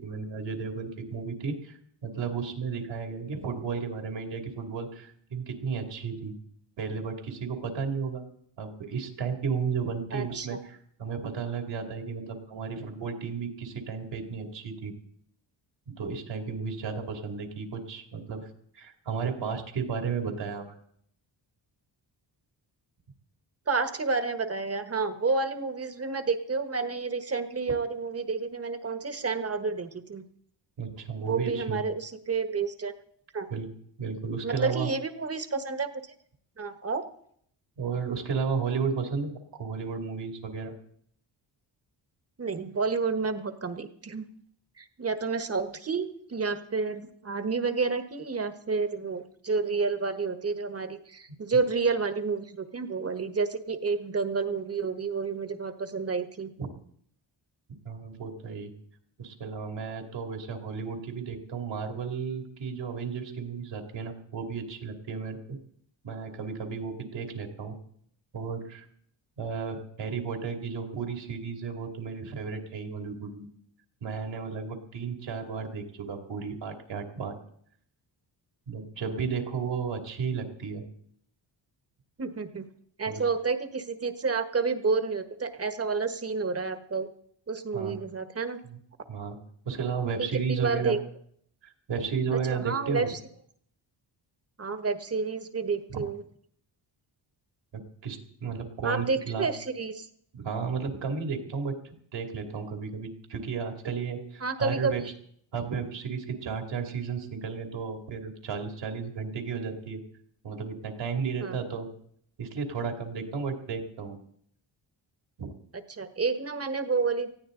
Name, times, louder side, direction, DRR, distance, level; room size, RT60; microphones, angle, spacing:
voice 1, 0.0-6.3 6.8-8.2 8.6-14.9 15.9-18.5 18.7-20.8 30.8-31.8 33.5-33.7 34.0-34.9 37.8-40.7 56.6-56.7 57.8-58.7 59.2-65.6 66.0-67.8 68.3-68.8 69.4-73.5 74.0-77.4 78.7-80.8 83.1-83.2 87.7-88.0 88.6-88.8 89.1-89.4 89.6-91.0 91.6-93.1 95.9-96.0 97.7-99.5 100.3-105.0 105.5-110.0 110.4-111.9 112.4-114.2 115.4-115.5, right 5 dB, 75° right, 4 dB, 2.7 m, -33 dB
voice 2, 10.1-10.6 23.7-30.2 31.3-32.9 33.3-33.5 34.4-36.1 36.6-37.0 42.4-44.2 44.8-56.5 82.2-82.6 83.0-87.1 87.5-88.6 90.5-91.0 92.5-93.2 94.6-96.2 98.8-100.1 104.4-104.9 111.4-111.6 115.7-117.3, right 4 dB, 30° right, 9 dB, 1.4 m, -30 dB
19.5 x 14.5 x 3.9 m, 0.66 s
cardioid pair, 85°, 44 cm